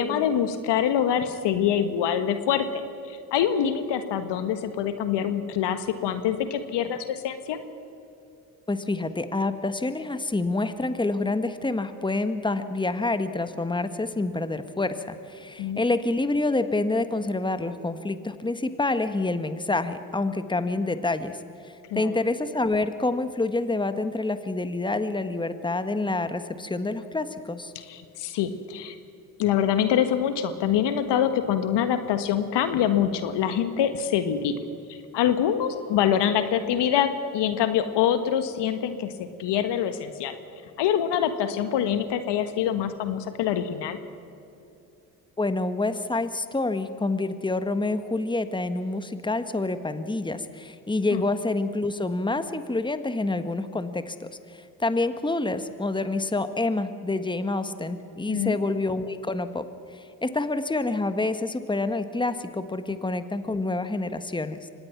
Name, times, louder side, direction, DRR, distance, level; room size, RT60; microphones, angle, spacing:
voice 1, 0.0-2.7 3.1-7.6 15.6-15.8 21.9-22.2 27.9-29.0 29.4-34.6 35.1-39.1 39.4-40.3 40.8-44.0 51.1-51.2 58.3-58.6, left 9 dB, 70° left, 10 dB, 1.5 m, -25 dB
voice 2, 8.7-21.4 21.7-27.7 45.4-59.7 59.9-64.6, left 2 dB, 10° left, 10 dB, 1.5 m, -27 dB
25.0 x 19.0 x 6.0 m, 2.7 s
hypercardioid pair, 50°, 43 cm